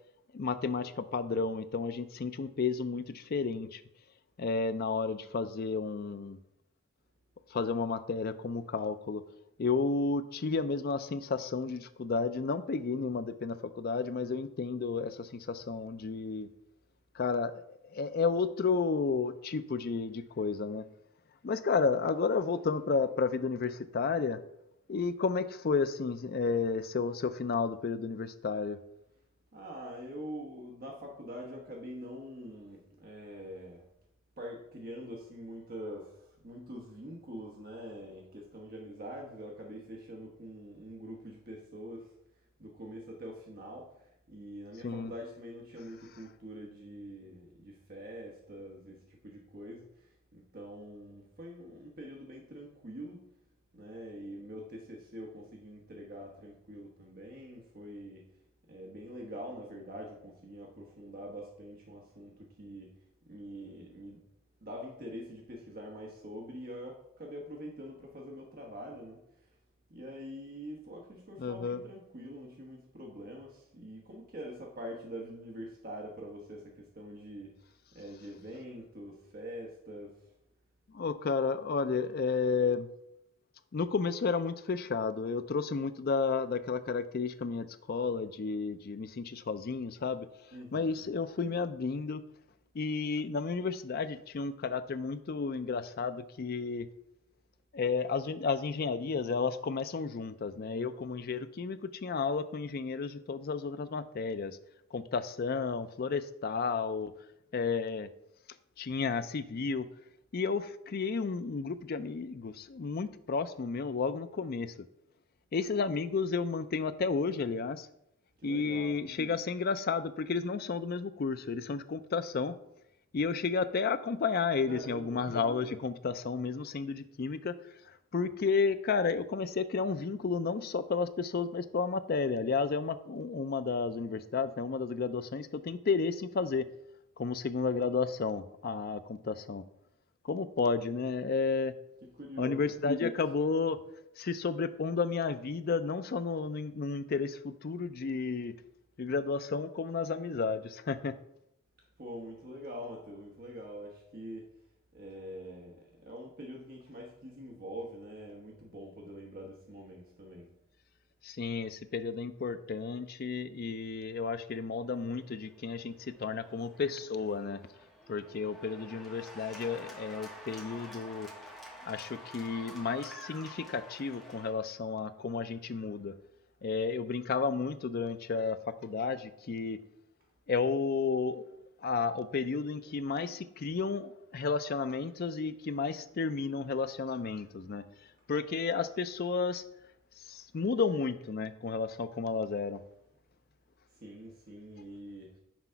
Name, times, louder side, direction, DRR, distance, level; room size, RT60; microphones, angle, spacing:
voice 1, 0.3-3.8 4.4-6.4 7.5-9.2 9.6-16.5 17.2-20.9 21.4-24.4 24.9-28.8 44.8-45.1 71.4-71.8 80.9-82.9 83.7-90.3 90.7-92.2 92.7-96.9 97.7-104.6 104.9-107.1 107.5-108.1 108.8-109.9 110.3-114.7 115.5-117.9 118.4-122.5 123.1-127.5 128.1-136.6 137.2-139.6 140.2-141.7 142.4-143.8 144.2-148.5 149.0-151.2 161.2-167.6 168.1-171.3 171.8-176.1 176.6-179.8 180.5-181.5 181.8-187.9 188.3-189.6 190.3-192.8, left 4 dB, 45° left, 12 dB, 0.4 m, -32 dB
voice 2, 29.5-33.9 34.4-42.1 42.6-53.2 53.7-58.3 58.7-62.9 63.3-64.2 64.6-69.2 69.9-77.6 77.9-80.3 90.5-91.0 118.4-119.0 124.7-125.2 142.0-142.8 152.0-154.5 154.9-160.5 193.9-195.4, equal, 45° right, 0 dB, 1.1 m, -45 dB
Cheering / Applause, 164.8-174.5, equal, ahead, 1.2 m, -49 dB
6.0 x 4.8 x 5.6 m, 0.80 s
head